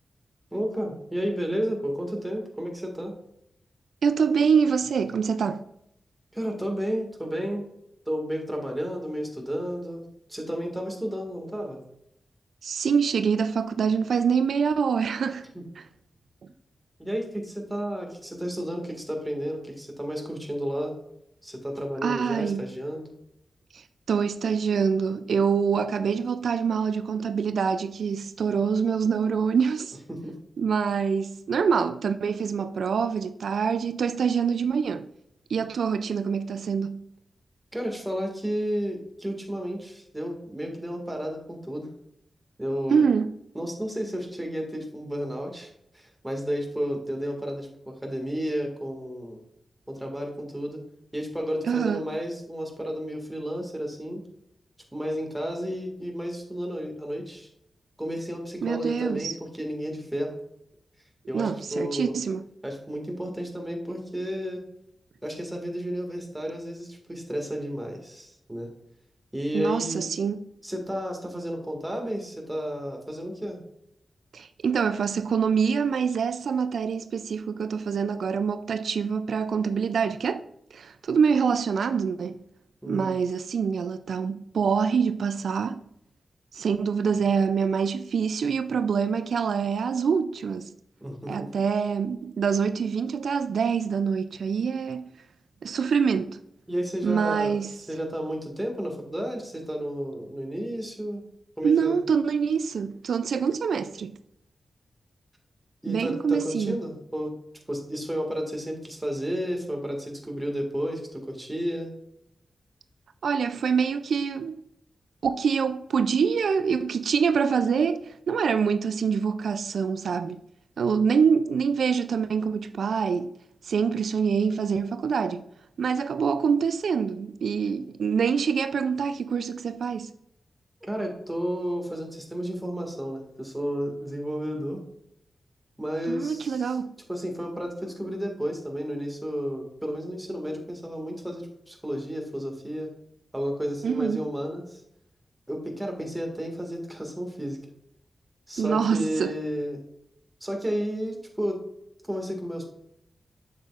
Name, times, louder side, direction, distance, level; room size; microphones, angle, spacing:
voice 1, 0.5-3.1 6.3-7.6 8.1-11.8 15.5-15.6 17.0-21.0 21.4-23.2 30.1-30.3 37.7-41.9 42.6-43.0 43.6-49.4 49.9-50.8 51.1-54.2 54.9-57.5 58.0-60.4 61.3-62.2 62.6-64.6 65.2-68.7 69.3-70.0 70.6-73.6 82.8-83.2 91.0-91.5 96.7-97.5 97.9-101.2 101.6-102.0 105.8-107.3 107.7-111.9 120.9-121.1 130.8-134.8 135.8-136.7 137.1-142.9 143.3-144.8 145.5-147.6 148.5-149.8 150.4-151.6 152.1-152.7, equal, 10° right, 1.9 m, -32 dB
voice 2, 4.0-5.6 12.6-15.5 22.0-22.7 23.7-30.0 30.6-35.0 35.5-37.1 42.9-43.3 51.7-52.0 58.6-59.3 61.3-62.4 69.5-70.4 74.3-80.4 80.7-82.4 82.9-85.8 86.5-90.7 91.3-95.1 95.6-96.4 97.0-97.7 101.6-104.1 105.9-106.8 113.2-114.6 115.2-120.4 120.8-123.3 123.6-125.4 125.8-130.1 136.1-137.0 143.8-144.2 148.6-149.3, right 6 dB, 85° right, 0.3 m, -25 dB
7.4 x 7.1 x 2.4 m
wide cardioid pair, 90°, 0 cm